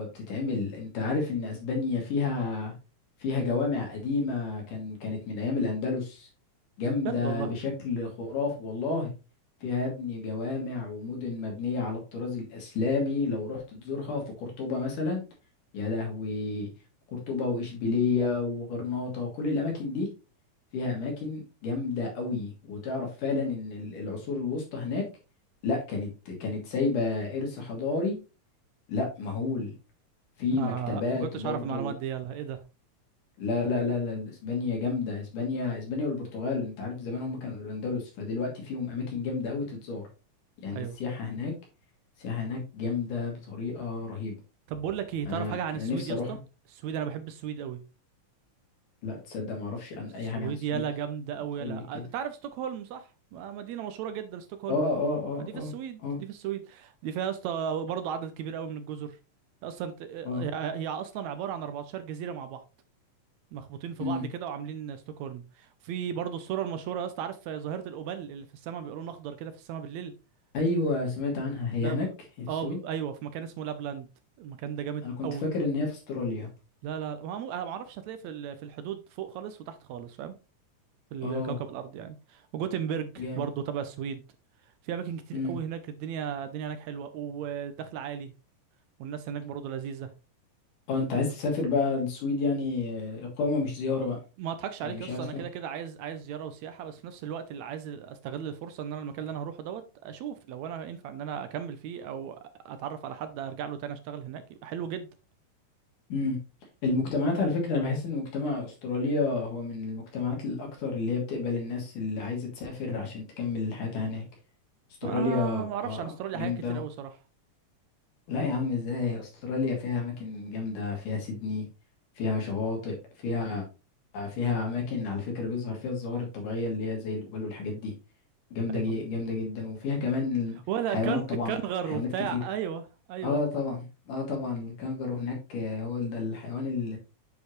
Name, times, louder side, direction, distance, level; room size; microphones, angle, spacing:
voice 1, 0.0-2.7 3.2-6.3 6.8-9.1 9.6-15.2 15.7-16.7 17.1-20.1 20.7-25.0 25.6-28.2 28.9-29.7 30.4-31.9 33.4-40.1 40.6-41.5 42.2-44.4 45.3-46.3 49.0-50.9 51.6-52.1 54.7-55.7 56.0-56.2 60.3-60.4 64.0-64.2 70.5-72.1 72.4-72.8 75.0-76.5 81.2-81.6 83.2-83.5 85.3-85.6 90.9-94.2 94.8-95.4 106.1-106.4 106.8-114.2 115.0-116.8 118.3-121.6 122.2-123.7 124.1-127.9 128.5-130.6 130.9-131.6 131.9-132.4 133.2-137.0, left 4 dB, 85° left, 4.0 m, -30 dB
voice 2, 7.1-7.5 30.6-32.6 40.7-41.0 44.7-46.4 46.7-47.8 50.2-54.8 55.5-59.2 59.6-62.6 63.5-70.1 71.8-72.0 72.5-74.1 74.4-75.5 76.8-80.3 81.1-84.2 84.8-88.3 89.0-90.1 94.4-105.1 115.0-117.1 128.7-128.9 130.7-132.8 133.1-133.4, right 8 dB, 75° right, 1.9 m, -35 dB
8.4 x 5.0 x 3.1 m
omnidirectional pair, 3.6 m